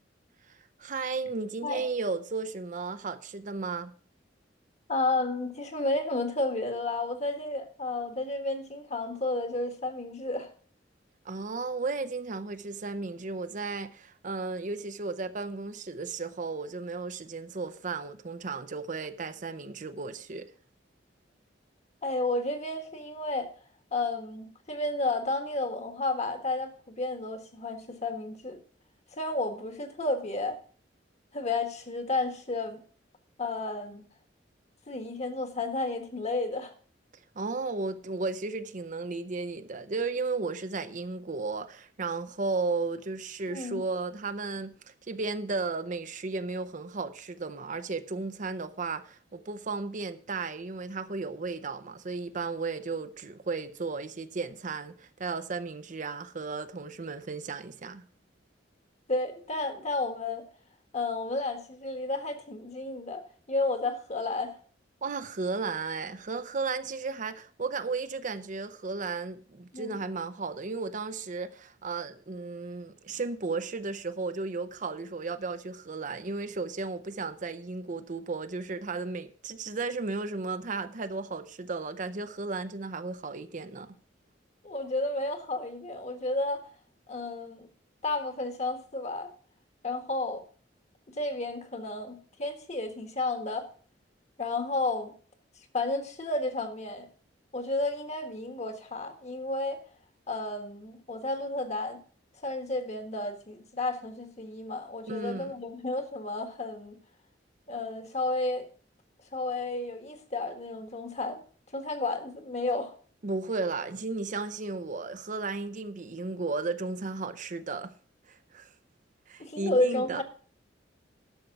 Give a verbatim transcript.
嗨，你今天嗨，有做什么好吃的吗？嗯，其实没什么特别的啦。我在这，呃，我在这边经常做的就是三明治。哦，我也经常会吃三明治。我在，嗯、尤其是我在办公室的时候，我就没有时间做饭，我通常就会带三明治过去。哎，我这边是因为，嗯，这边的当地的文化吧，大家普遍都喜欢吃三明治。虽然我不是特别特别爱吃，但是，嗯，自己一天做三餐也挺累的。哦，我我其实挺能理解你的，就是因为我是在英国，然后就是嗯。说他们这边的美食也没有很好吃的嘛，而且中餐的话我不方便带，因为它会有味道嘛，所以一般我也就只会做一些简餐，带到三明治啊，和同事们分享一下。对，但但我们，嗯，我们俩其实离得还挺近的，因为我在荷兰。哇，荷兰哎，荷荷兰其实还，我感我一直感觉荷兰真的还嗯。蛮好的，因为我当时呃嗯升博士的时候，我就有考虑说我要不要去荷兰，因为首先我不想在英国读博，就是它的美，这实在是没有什么太太多好吃的了，感觉荷兰真的还会好一点呢。我觉得没有好一点，我觉得，嗯，大部分相似吧。然后这边可能天气也挺像的，然后反正吃的这方面，我觉得应该比英国差，因为，嗯，我在鹿特丹算是这边的几几大城市之一嘛，我觉得根本嗯。就没有什么很，呃，稍微稍微有意思点儿的那种中餐中餐馆子没有。不会啦，请你相信我，荷兰一定比英国的中餐好吃的，一英国的中餐。定的。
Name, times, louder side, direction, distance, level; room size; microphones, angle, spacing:
voice 1, 0.5-3.9 11.2-20.5 37.4-44.7 45.1-58.0 65.0-83.9 105.1-105.5 113.2-117.9 118.3-118.7 119.3-120.2, right 4 dB, 45° right, 0.7 m, -34 dB
voice 2, 4.9-10.5 22.0-23.5 23.9-28.6 29.1-30.6 31.3-32.8 33.4-34.0 34.9-36.7 43.5-43.8 59.1-60.4 60.9-64.6 69.7-70.0 84.6-86.6 87.1-87.7 88.0-89.3 89.8-90.4 91.2-93.7 94.4-95.1 95.7-97.1 97.5-99.8 100.3-102.0 102.4-107.0 107.7-108.7 109.3-111.4 111.7-112.9 119.4-120.2, left 2 dB, 40° left, 1.6 m, -32 dB
11.5 x 6.6 x 5.9 m
head